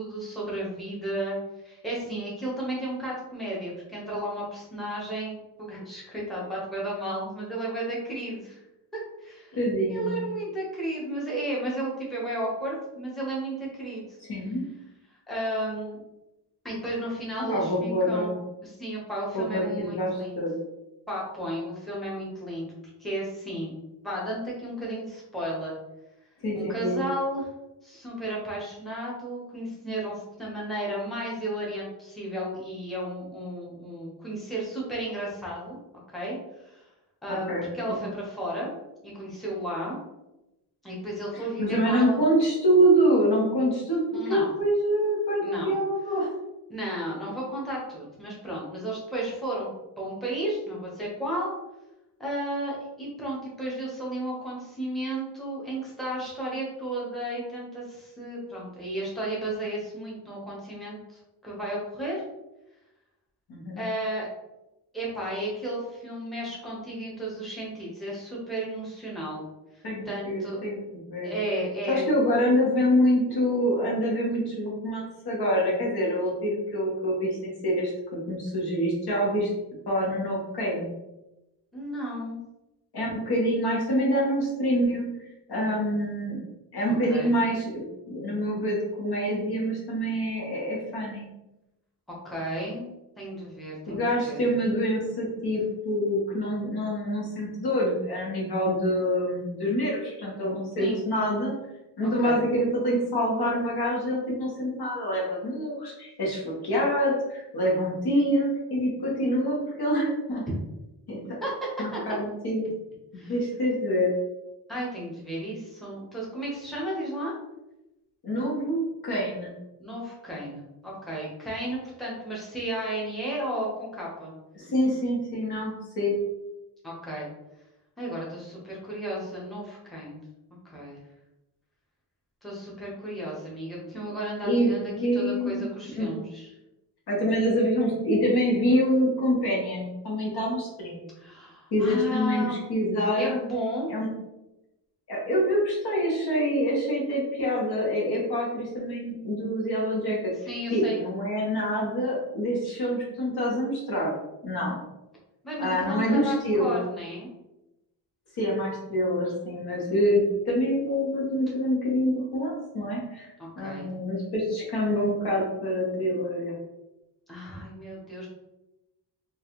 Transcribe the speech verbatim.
tudo sobre a vida. É assim, aquilo também tem um bocado de comédia, porque entra lá uma personagem, o gajo, coitado, bate bué da mal, mas ele é bué da querido. Ele é Tadinho. muito querido, mas é, mas ele tipo é bué awkward, mas ele é muito querido. Sim. E depois no final Opá, eles vou pôr, ficam, eh, sim, opá, o vou filme é pôr aqui muito debaixo de lindo. tudo. Pá, põe, o filme é muito lindo, porque é assim, vá, dando-te aqui um bocadinho de spoiler. Sim, Um sim, diz. casal super apaixonado, conheceram-se da maneira mais hilariante possível e é um, um, um conhecer super engraçado, ok? Ok, Ah, porque ela foi sim. para fora e conheceu lá e depois ele foi Mas viver também com não me ela. contes tudo, não me contes tudo porque eu Não, depois eh, perco aqui a não, vontade. não, não vou contar tudo, mas pronto. Mas eles depois foram para um país, não vou dizer qual, ah, e pronto, e depois deu-se ali um acontecimento em que se dá a história toda e tenta-se. Pronto, aí a história baseia-se muito no acontecimento que vai ocorrer. Uhum. Ah, epá, é aquele filme que mexe contigo em todos os sentidos, é super emocional. Tenho que ver, Tanto tenho que ver. Sabes é, que é, eu agora ando a ver muito, ando a ver muitos romances agora. Quer dizer, o último que eu, que eu vi sem ser este que me sugeriste, já ouviste falar no novo Came? não, É um bocadinho mais, também dá num streaming. Um, é um bocadinho ok, mais, no meu ver, de comédia, mas também é, é, é funny. ok, tenho de ver, O tenho de gajo ver. tem uma doença tipo que não, não, não sente dor a nível de, dos nervos, portanto ele não sente Sim, nada. Então ok, basicamente ele tem que salvar uma gaja e ele tipo não sente nada, leva murros, é esfaqueado, leva um tiro e tipo continua porque ele então, é um bocado assim, deixa de ver. ai, tenho de ver isso. Então, como é que se chama? Diz lá. Novo Kane, Novo Kane. Ok. Kane, portanto, mas C A N E ou com capa? sim, sim, sim, não, sim. Ok. Ai, agora estou super curiosa. Novo Kane. Ok. Estou super curiosa, amiga, porque eu agora ando, E ati- ando aqui toda vi. coisa com os filmes. Ah, também das a ver filmes. E também vi o Companion, também está no stream. Se quiseres também Ah, é pesquisar, bom. é um, é- eu, eu gostei, achei, achei até piada. É, é com a atriz também dos Yellow Jackets. Sim, eu Tipo, sei. não é nada destes filmes que tu me estás a mostrar. Não. Bem, mas Ah, aquilo é não é muito do hardcore, estilo. né? Sim, é mais thriller, sim, mas eh, também vou, vou também fazer um bocadinho de romance, não é? Ah, Ok. mas depois descamba um bocado para thriller. É. Ai, meu Deus.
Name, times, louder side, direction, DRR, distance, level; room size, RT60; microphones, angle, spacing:
voice 1, 0.0-1.4 1.6-8.6 8.9-9.6 9.9-14.2 15.3-16.0 16.6-20.4 21.1-22.7 23.0-23.7 24.0-25.7 26.5-27.5 27.8-35.8 36.1-36.4 36.6-36.8 37.2-37.5 37.7-38.7 39.0-40.0 40.8-42.2 44.1-44.5 45.4-45.7 46.7-49.7 50.0-51.5 52.2-62.2 63.8-64.3 64.9-69.4 69.7-70.7 71.2-72.1 81.7-82.4 87.1-87.3 92.2-92.9 93.2-94.4 100.8-101.0 102.2-102.4 111.4-111.5 111.9-112.0 113.1-113.3 114.7-117.3 119.8-124.3 126.8-127.3 128.0-130.2 130.6-131.0 132.4-136.5 141.2-142.6 143.2-143.9 150.5-151.0 155.4-157.3 163.4-163.9 167.3-168.3, right 1 dB, ahead, -5 dB, 0.9 m, -33 dB
voice 2, 9.5-10.2 14.3-14.6 17.5-18.4 19.3-20.5 26.4-27.0 37.3-37.6 41.6-46.3 63.5-63.8 69.8-71.3 71.9-79.5 79.9-80.9 82.9-85.1 85.5-86.4 86.7-91.3 93.9-101.5 102.0-110.5 111.1-111.3 111.8-112.6 113.1-114.1 118.2-119.5 124.6-126.2 134.4-135.7 135.9-136.2 137.1-141.0 141.7-143.4 143.9-144.1 145.1-150.3 150.7-154.1 154.4-154.8 155.6-156.8 158.4-166.5, equal, 65° left, -4 dB, 1.2 m, -26 dB
3.1 x 2.5 x 2.9 m, 0.95 s
wide cardioid pair, 125°, 42 cm